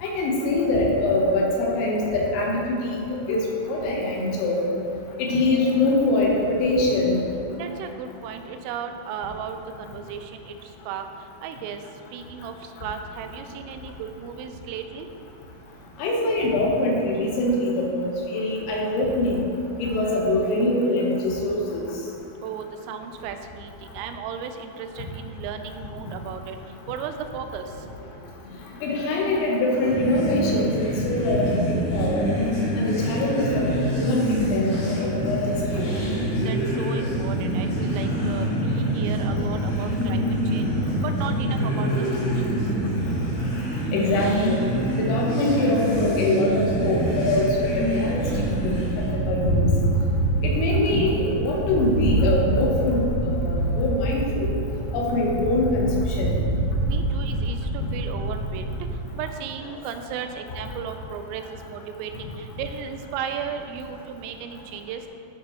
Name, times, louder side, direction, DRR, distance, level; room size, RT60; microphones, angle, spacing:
voice 1, 0.0-3.0 3.3-4.7 5.2-7.2 16.0-19.5 19.8-21.9 28.8-32.3 32.8-36.0 43.9-44.7 45.0-48.2 48.6-48.8 49.1-49.7 50.4-54.5 54.9-56.4, left 2 dB, 85° left, -2 dB, 3.7 m, -23 dB
voice 2, 7.6-10.5 10.9-11.0 11.4-11.8 12.1-12.5 12.8-15.1 22.4-26.6 26.9-27.7 36.5-40.7 41.0-42.3 56.8-58.8 59.1-65.0, right 7 dB, 85° right, 7 dB, 3.1 m, -35 dB
sound 1, 29.7-49.2, equal, 50° left, 2.5 m, -25 dB
Thunder, 46.9-59.1, right 1 dB, 65° right, 2.1 m, -26 dB
12.0 x 5.2 x 3.0 m, 2.5 s
omnidirectional pair, 5.8 m